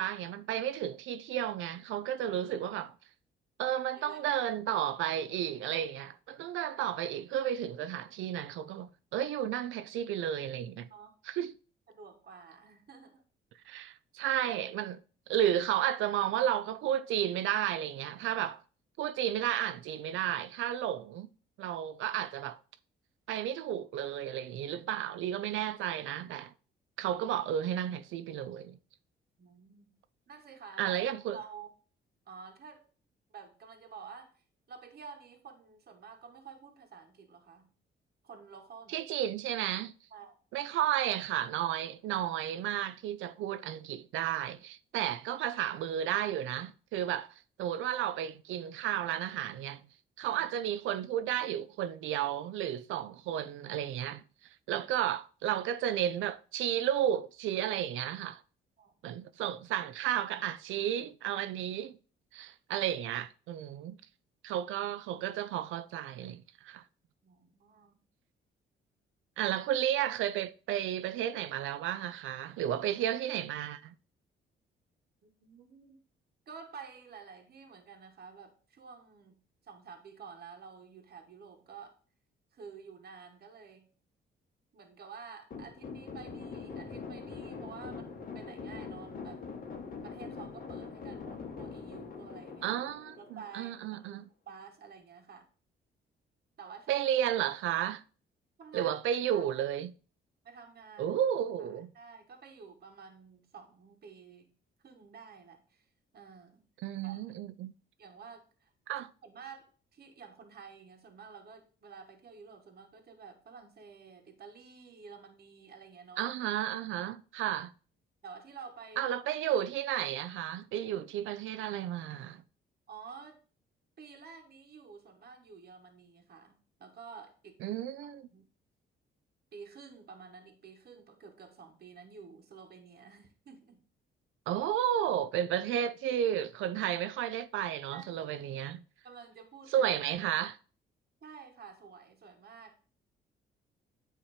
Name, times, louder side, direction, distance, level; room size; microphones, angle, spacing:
voice 1, 0.0-2.9 3.6-10.9 11.3-11.5 13.7-15.0 15.3-18.6 19.0-21.3 21.6-22.6 23.3-26.5 27.0-28.8 30.8-31.4 38.9-39.9 40.5-47.3 47.6-49.8 50.2-54.2 54.7-58.4 59.0-62.0 62.3-64.0 64.4-66.8 69.4-73.9 92.6-94.2 96.9-98.0 98.7-99.9 101.0-101.9 106.8-107.7 108.9-109.1 116.2-117.7 119.0-122.4 127.6-128.3 134.5-138.8 139.7-140.6, right 11 dB, 80° right, 0.4 m, -32 dB
voice 2, 3.6-4.4 5.6-5.8 10.9-11.1 11.9-13.2 29.4-29.9 30.3-31.0 31.3-31.7 32.3-32.8 33.3-34.3 34.7-37.7 38.2-39.0 40.1-40.4 58.8-58.9 67.2-68.0 75.2-76.0 76.5-79.4 79.6-82.0 82.5-83.9 84.7-89.4 90.0-92.8 93.2-95.5 96.6-97.0 98.6-99.0 99.3-99.7 100.4-101.2 101.6-101.7 101.9-104.5 104.8-105.8 106.1-106.6 107.0-107.2 108.0-108.7 109.2-116.3 118.2-119.1 122.9-123.4 124.0-127.6 128.0-128.4 129.5-133.8 137.9-138.3 139.0-139.9 141.2-142.8, right 6 dB, 50° right, 1.3 m, -50 dB
digiti bombing, 85.5-93.8, left 5 dB, 45° left, 1.2 m, -43 dB
8.7 x 2.9 x 4.8 m
cardioid pair, 90°, 20 cm